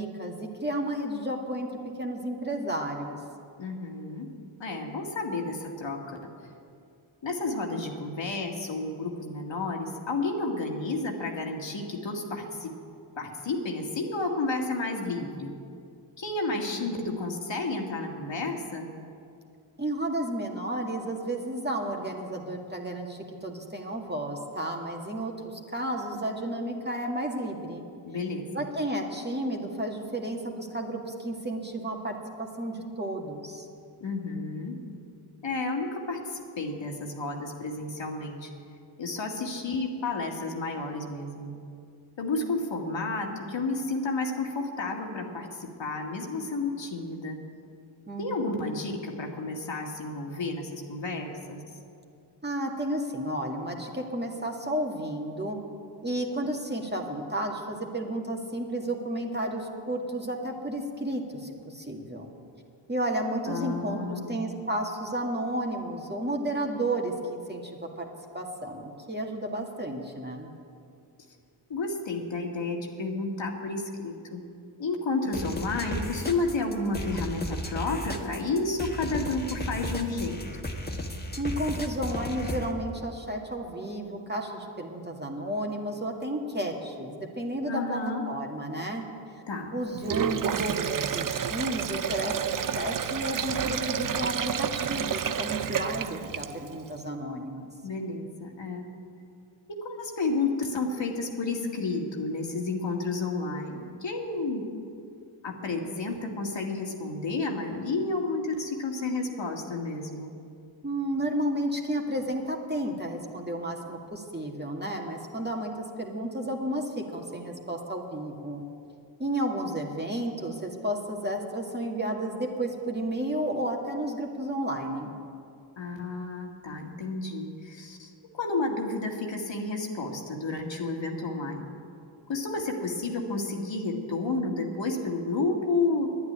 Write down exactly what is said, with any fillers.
dicas e criar uma rede de apoio entre pequenos empresários. Uhum. É bom saber dessa troca. Nessas rodas de conversa ou grupos menores, alguém organiza para garantir que todos partici- participem assim ou a conversa é mais livre? Quem é mais tímido consegue entrar na conversa? Em rodas menores, às vezes há um organizador para garantir que todos tenham voz, tá? Mas em outros casos, a dinâmica é mais livre. Beleza. Para quem é tímido, faz diferença buscar grupos que incentivam a participação de todos. Uhum. É, eu nunca participei dessas rodas presencialmente. Eu só assisti palestras maiores mesmo. Eu busco um formato que eu me sinta mais confortável para participar, mesmo sendo tímida. Tem alguma Uhum. dica para começar a se envolver nessas conversas? Ah, tenho sim. Olha, uma dica é começar só ouvindo e, quando se sente à vontade, fazer perguntas simples ou comentários curtos, até por escrito, se possível. E olha, muitos encontros Ah, têm espaços anônimos ou moderadores que incentivam a participação, o que ajuda bastante, né? gostei da ideia de perguntar por escrito. Em encontros online, costuma ter alguma ferramenta própria para isso ou cada grupo faz de um jeito? Em encontros online, geralmente há chat ao vivo, caixa de perguntas anônimas ou até enquetes, dependendo da Aham, plataforma, né? tá. O Zoom, o Google Teams oferece chat e alguns aplicativos aplicativos, como o Drive, para perguntas anônimas. Beleza, é. E como as perguntas são feitas por escrito nesses encontros online? Quem apresenta consegue responder a maioria ou muitas ficam sem resposta mesmo? Hum, normalmente quem apresenta tenta responder o máximo possível, né? Mas quando há muitas perguntas, algumas ficam sem resposta ao vivo. Em alguns eventos, respostas extras são enviadas depois por e-mail ou até nos grupos online. Ah, tá, entendi. E quando uma dúvida fica sem resposta durante o evento online? Costuma ser possível conseguir retorno depois pelo grupo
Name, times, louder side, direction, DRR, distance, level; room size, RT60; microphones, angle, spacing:
voice 1, 0.0-1.7 2.0-3.2 16.5-16.9 19.8-27.8 28.5-33.7 48.1-48.8 52.4-55.6 56.0-62.3 62.9-68.1 68.3-70.5 81.4-88.0 88.3-89.1 89.3-89.4 89.7-97.7 110.8-118.6 119.2-125.2, right 1 dB, 20° right, 1 dB, 2.0 m, -32 dB
voice 2, 3.6-4.3 4.6-6.2 7.2-12.7 13.2-15.5 16.2-18.9 28.0-28.6 34.0-34.8 35.4-38.5 39.0-41.5 42.2-47.4 48.2-51.6 63.5-64.4 71.7-74.4 74.8-80.4 87.7-88.2 89.5-89.7 97.8-98.9 99.7-104.7 105.4-110.3 125.8-131.7 132.3-136.1, left 3 dB, 60° left, 1 dB, 2.0 m, -31 dB
sound 1, 75.3-82.7, left 1 dB, 20° left, 1.6 m, -34 dB
Sink (filling or washing), 89.9-96.8, right 8 dB, 40° right, 0.6 m, -30 dB
9.9 x 9.6 x 10.0 m, 2.4 s
cardioid pair, 50°, 49 cm